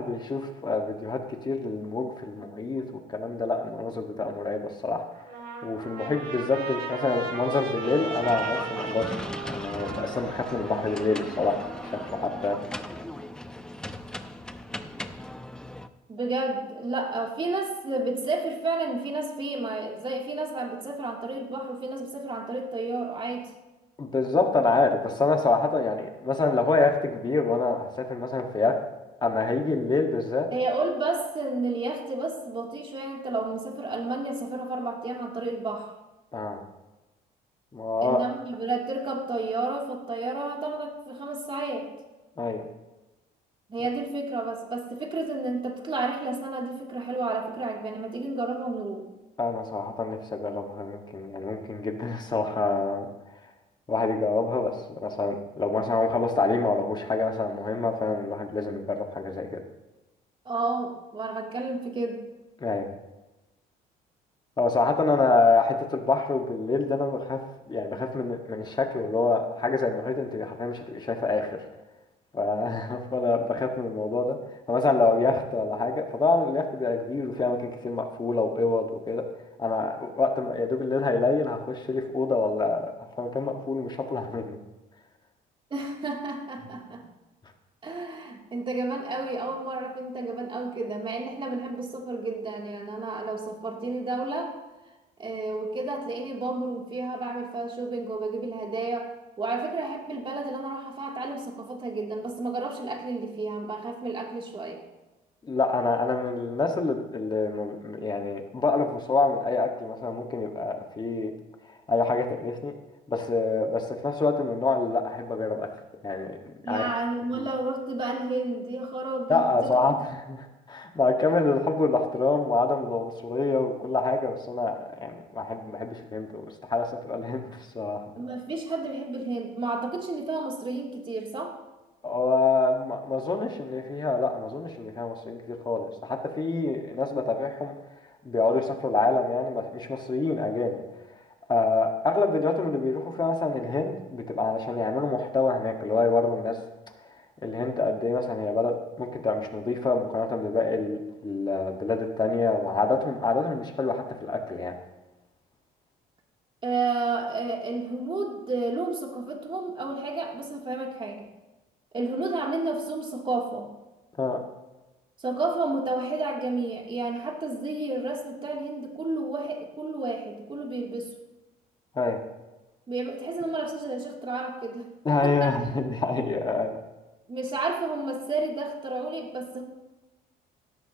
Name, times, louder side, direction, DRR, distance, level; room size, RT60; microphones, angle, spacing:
voice 1, 0.0-5.0 5.6-11.6 12.0-12.6 24.0-28.8 29.2-30.5 36.3-36.6 37.7-38.2 42.4-42.6 49.4-53.1 53.9-59.6 62.6-62.9 64.6-67.4 67.7-71.6 72.3-74.4 74.7-79.2 79.6-84.6 105.4-111.3 111.9-112.7 113.1-115.7 116.0-116.8 117.4-117.5 119.3-128.0 132.0-137.7 138.2-140.8 141.5-146.6 147.4-154.7 164.2-164.4 171.9-172.2 175.0-176.8, left 3 dB, 25° left, 4 dB, 1.7 m, -26 dB
Trumpet, 5.1-12.6, right 4 dB, 75° right, 2.8 m, -37 dB
sound 1, 7.8-15.9, left 1 dB, 5° left, 0.8 m, -39 dB
voice 2, 16.1-23.5 30.5-35.9 38.0-41.9 43.7-49.1 60.4-62.2 85.7-87.0 87.8-94.5 95.2-104.8 116.6-119.9 128.2-131.6 156.6-161.3 161.9-163.7 165.2-171.1 172.9-174.9 175.2-175.5 177.3-179.6, right 3 dB, 30° right, 0 dB, 2.9 m, -31 dB
17.5 x 13.0 x 3.0 m, 1.1 s
cardioid pair, 110°, 17 cm